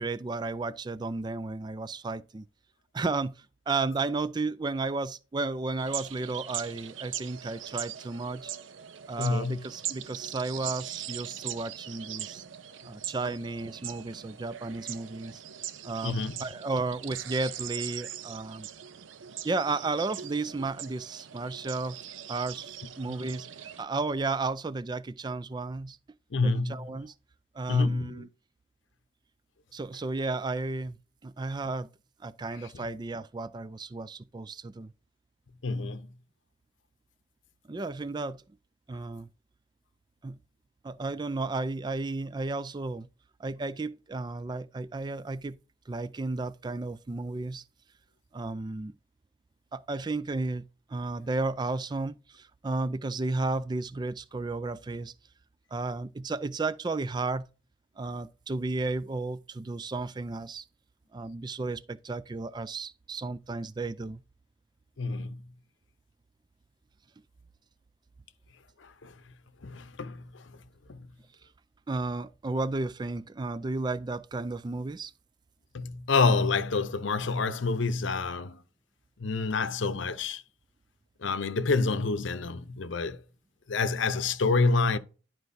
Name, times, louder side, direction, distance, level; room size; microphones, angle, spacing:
voice 1, 0.0-2.5 2.9-8.5 9.1-12.4 12.8-15.4 15.8-18.7 19.4-22.0 22.3-23.5 23.8-26.0 26.4-27.1 27.5-28.3 29.7-31.9 32.2-34.9 37.7-38.4 38.9-39.3 40.2-40.4 40.8-43.1 43.4-45.6 45.9-47.6 48.3-48.9 49.7-50.6 50.9-55.1 55.7-57.5 58.0-60.6 61.1-64.2 71.9-75.1, right 3 dB, 20° right, 0.3 m, -33 dB
sound 1, 5.8-23.8, right 10 dB, 85° right, 0.5 m, -41 dB
voice 2, 9.2-9.6 16.0-16.4 23.1-23.3 26.3-26.9 27.7-28.3 32.7-32.9 35.6-36.1 65.0-65.4 69.0-69.1 69.6-70.6 70.9-71.1 75.7-78.6 79.2-80.4 81.2-83.2 83.7-85.0, left 3 dB, 80° left, 0.7 m, -28 dB
11.5 x 4.6 x 2.6 m
head